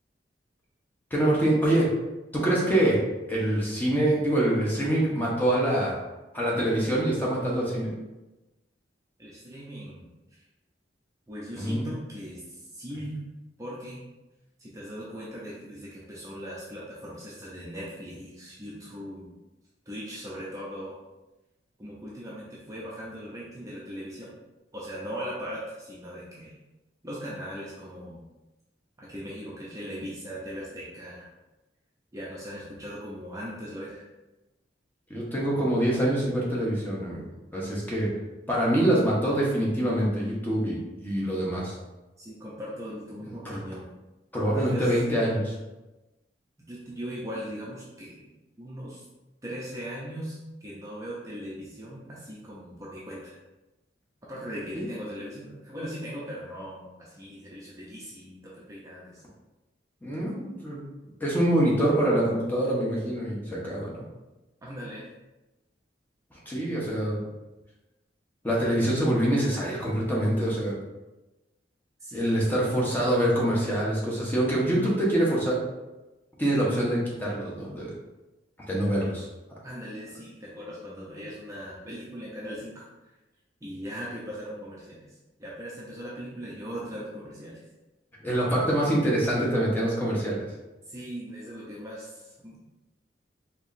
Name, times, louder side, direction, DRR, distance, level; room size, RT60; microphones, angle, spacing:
voice 1, 1.1-1.9 2.3-3.0 3.3-6.0 6.3-7.9 11.5-11.8 35.1-37.2 37.5-38.1 38.5-41.7 43.4-43.6 44.3-45.5 54.7-54.9 60.0-60.9 61.2-64.0 66.3-67.2 68.4-70.7 72.1-75.6 76.4-77.9 78.7-79.3 88.2-90.5, right 1 dB, 10° left, -5 dB, 1.0 m, -25 dB
voice 2, 9.2-10.4 11.3-13.2 13.6-14.0 14.6-19.3 19.9-21.0 21.8-24.3 24.7-26.5 27.0-28.2 29.0-31.3 32.1-34.0 42.2-43.9 44.5-45.0 46.6-48.3 48.6-49.0 49.4-50.3 50.6-53.4 54.2-59.2 64.6-65.1 67.0-67.1 72.0-72.4 76.7-76.9 79.6-83.1 83.6-87.6 90.9-92.6, equal, 20° right, -6 dB, 0.7 m, -39 dB
4.6 x 3.0 x 2.6 m, 1.0 s
head